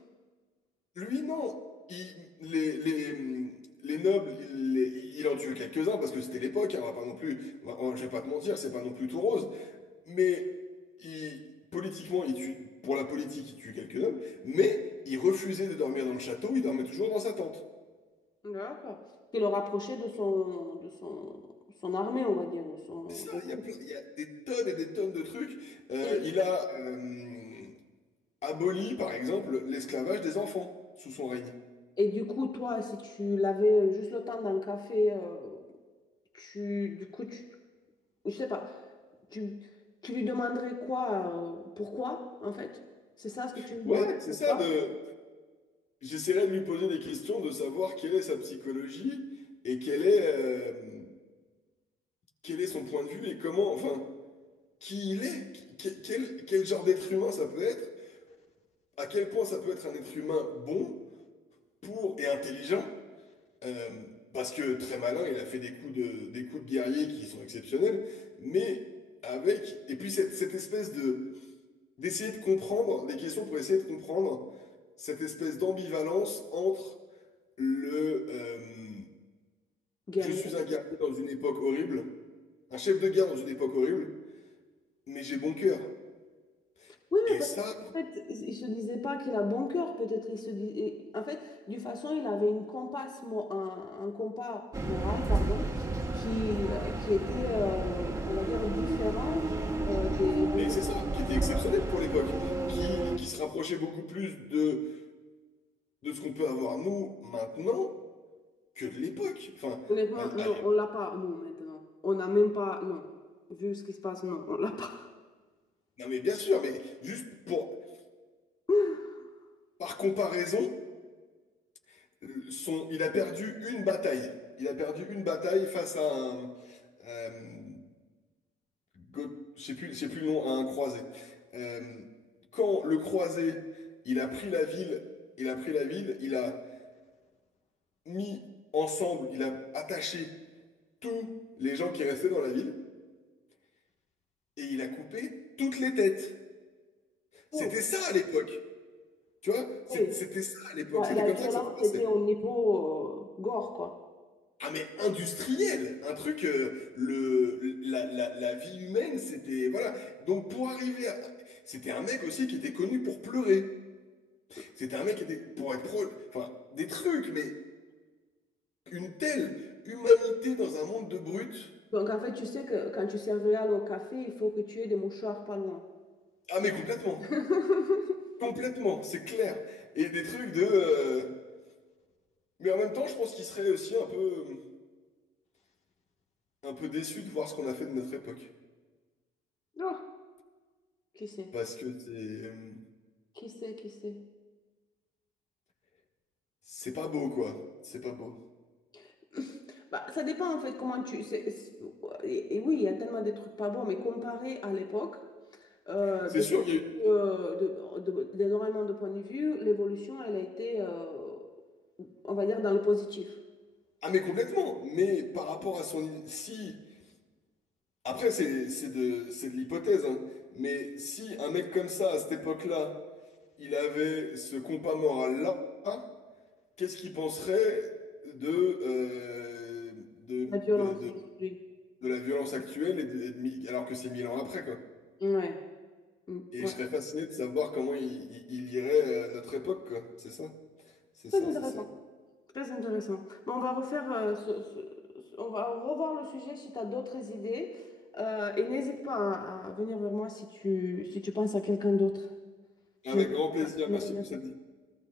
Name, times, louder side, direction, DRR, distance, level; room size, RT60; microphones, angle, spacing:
voice 1, 1.0-1.6 1.9-3.6 3.8-9.7 10.1-10.5 11.0-11.4 11.7-12.6 12.8-17.6 23.1-27.7 28.4-30.7 31.0-31.5 43.6-44.9 46.0-49.2 49.6-51.1 52.4-54.0 54.8-58.1 59.0-61.0 61.8-62.9 63.6-68.8 69.2-71.2 72.0-74.4 75.0-76.9 77.6-79.1 80.2-82.1 82.7-84.1 85.1-85.9 86.8-86.9 87.3-87.7 100.6-104.8 106.0-107.9 108.8-109.8 110.2-110.5 116.0-117.7 119.8-120.7 122.2-124.3 124.6-127.8 129.0-132.1 132.5-133.6 134.0-135.0 135.4-136.6 138.1-138.4 138.7-140.3 141.0-142.8 144.6-145.3 145.6-146.3 147.5-148.6 149.4-150.0 150.3-151.5 151.9-152.0 154.6-163.7 164.5-167.5 168.9-171.7 176.5-177.2 178.4-181.3 182.6-184.6 186.6-188.5 191.5-192.8 196.7-198.3 206.3-206.8 214.0-216.8 218.0-220.2 220.5-223.0 223.6-225.6 225.8-226.0 226.8-227.9 228.2-231.1 232.0-234.8 236.5-240.5 241.2-241.8 253.0-254.6, left 5 dB, 40° left, 3 dB, 1.4 m, -32 dB
voice 2, 18.4-19.0 19.3-21.4 21.8-23.6 26.0-26.3 32.0-35.6 36.3-37.4 38.2-38.8 39.3-39.6 40.0-42.8 43.2-44.1 44.5-44.6 80.1-80.4 87.1-87.6 87.9-99.5 99.8-100.7 109.9-113.1 113.5-115.1 118.7-119.3 147.5-147.8 149.9-150.2 150.9-154.0 164.6-164.7 171.9-175.8 177.2-178.3 189.8-190.1 191.1-191.5 193.3-194.2 198.9-205.2 205.9-206.5 207.0-211.5 212.0-213.4 230.5-231.6 235.2-235.6 236.3-236.8 241.3-241.9 242.5-247.9 248.1-252.3 253.1-253.3 253.9-254.2, left 3 dB, 25° left, 2 dB, 1.3 m, -32 dB
sound 1, 94.7-103.2, right 2 dB, 20° right, 2.2 m, -31 dB
28.0 x 18.0 x 2.3 m, 1.4 s
cardioid pair, 110°, 17 cm